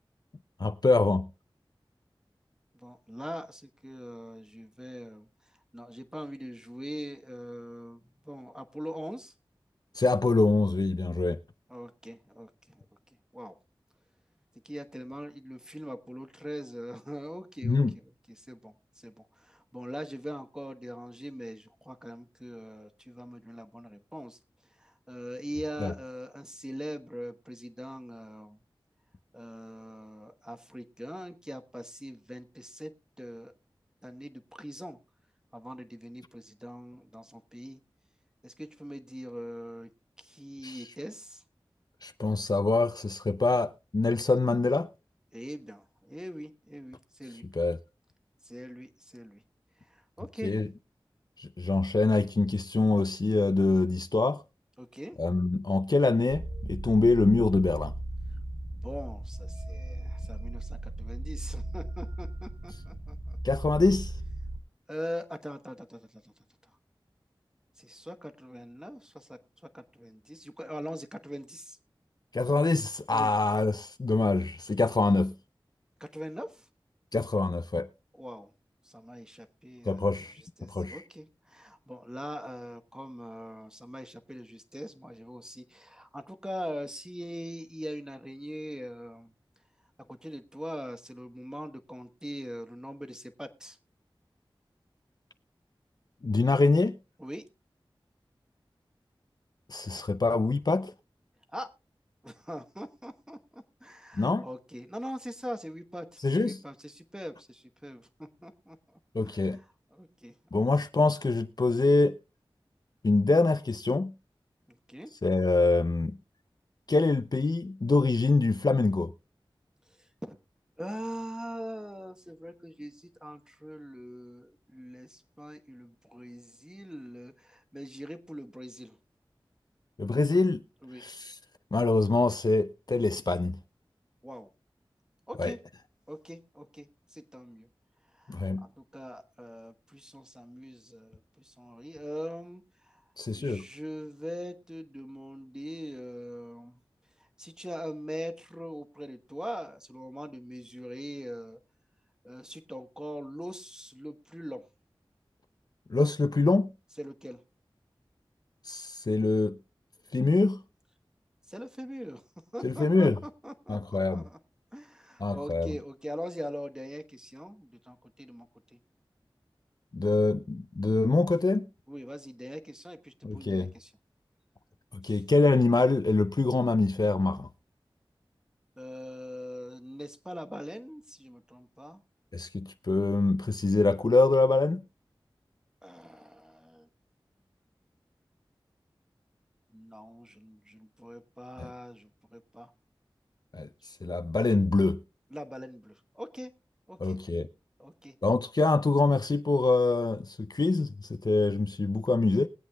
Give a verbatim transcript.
Un peu avant. Bon, là, c'est que euh, je vais. euh, non, j'ai pas envie de jouer. euh, bon, Apollo onze. C'est Apollo onze, oui, bien joué. Ok, ok, ok. Waouh. C'est qu'il y a tellement. Le film Apollo treize. euh, ok, ok, Mhm. ok, c'est bon, c'est bon. Bon, là, je vais encore déranger, mais je crois quand même que euh, tu vas me donner la bonne réponse. Euh, il y a D'accord. euh, un célèbre président euh, euh, africain qui a passé vingt-sept euh, années de prison avant de devenir président dans son pays. Est-ce que tu peux me dire euh, qui était-ce? Je pense savoir, ce serait pas Nelson Mandela? Eh bien, eh oui, eh oui, c'est lui, Super. c'est lui, c'est lui. Ok, Ok. J- J'enchaîne avec une question aussi euh, de d'histoire. ok. Euh, en quelle année est tombé le mur de Berlin? Bon, ça c'est c'est en mille neuf cent quatre-vingt-dix. quatre-vingt-dix? Euh, attends, attends, attends, attends, attends, attends, attends. C'est soit quatre-vingt-neuf, soit, ça- soit quatre-vingt-dix. Je crois- Allons, c'est quatre-vingt-dix. quatre-vingt-dix? Oui. Ah, c'est dommage. C'est quatre-vingt-neuf. quatre-vingt-neuf? quatre-vingt-neuf, ouais. Waouh, ça m'a échappé euh, de T'approches, justesse. t'approches. Ok. Bon, là, euh, comme euh, ça m'a échappé de justesse, moi, je vais aussi. En tout cas, euh, s'il y a une araignée euh, à côté de toi, c'est le moment de compter euh, le nombre de ses pattes. D'une araignée? Oui. Ce serait pas huit pattes? Ah! Non? Ok. Non, non, c'est ça, c'est huit pattes. C'est C'est huit juste? pattes. C'est superbe, c'est superbe. Ok. Ok. Bon, moi, je pense que je vais te poser une dernière question. Ok. C'est euh, quel est le pays d'origine du flamenco? Ah, c'est vrai que j'hésite entre le, l'Espagne et le Brésil, mais j'irai pour le Brésil. Le Brésil? Oui. Malheureusement, c'était l'Espagne. Waouh. Ok. Ouais, Ok. Ok. C'est tant mieux. ouais, En tout cas, euh, plus on s'amuse, euh, plus on rit. Euh, c'est sûr. je vais te demander euh, si tu as un mètre auprès de toi, c'est le moment de mesurer euh, euh, sur ton corps l'os le plus long. L'os le plus long, C'est lequel? c'est le fémur? C'est le fémur. C'est le fémur? Incroyable, Ok, incroyable. ok. Allons-y alors. Dernière question de ton côté, de mon côté. De, de mon côté? Oui, vas-y, dernière question et puis je te pose une dernière Ok, question. ok. Quel animal est le plus grand mammifère marin? Euh, n'est-ce pas la baleine, si je ne me trompe pas? Est-ce que tu peux me préciser la couleur de la baleine? Euh, non, je, ne je ne pourrais Ouais, pas, je ne pourrais pas. ouais, c'est la baleine bleue. La baleine bleue. Ok, ok, Ok. ok. Bah, en tout cas, un tout grand merci pour euh, ce quiz. C'était, je me suis beaucoup amusé.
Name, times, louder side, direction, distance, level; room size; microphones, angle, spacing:
voice 1, 0.6-1.3 9.9-11.4 17.6-17.9 25.8-25.9 40.6-40.8 42.0-44.9 47.6-47.8 50.4-50.7 51.4-54.4 55.2-57.9 63.4-64.1 72.3-75.3 77.1-77.9 79.9-80.3 80.6-81.0 96.2-96.9 99.7-100.9 104.2-104.4 106.2-106.6 109.1-109.6 110.5-112.1 113.0-114.1 115.2-116.2 116.9-119.1 130.0-130.6 131.0-131.3 131.7-133.6 135.4-135.5 138.3-138.6 143.2-143.6 155.9-156.7 158.7-159.6 160.1-160.6 162.6-163.2 163.7-164.2 165.2-165.7 169.9-171.7 173.2-173.7 174.9-177.5 182.3-184.8 191.6-191.7 193.5-193.7 194.0-195.0 197.0-197.5 198.2-202.5, left 3 dB, 50° left, 0.6 m, -25 dB
voice 2, 2.7-5.3 5.7-9.3 11.7-12.8 13.3-13.5 14.6-24.4 24.8-28.6 29.3-33.5 34.0-35.0 35.5-37.8 38.4-39.9 40.2-41.4 45.3-47.4 48.4-49.4 49.9-50.6 54.8-55.2 58.7-63.4 64.9-66.3 67.8-69.4 69.7-71.8 73.1-73.3 76.0-76.7 78.1-78.5 78.8-89.3 90.1-93.8 97.2-97.4 101.5-101.7 102.2-109.6 109.9-110.4 114.9-115.1 120.0-120.4 120.8-129.0 130.8-131.0 134.2-134.5 135.3-135.6 136.1-137.7 138.1-143.0 143.3-146.8 147.4-151.6 152.2-154.7 157.0-157.4 161.5-162.2 162.5-164.4 164.7-168.8 171.9-173.9 175.0-175.2 178.8-182.0 185.8-186.9 189.7-192.7 195.3-196.5 196.9-197.2 197.8-198.2, equal, 10° right, 1.2 m, -42 dB
sound 1, 56.3-64.6, right 1 dB, 35° right, 2.9 m, -37 dB
21.5 x 8.2 x 2.3 m
wide cardioid pair, 50°, 9 cm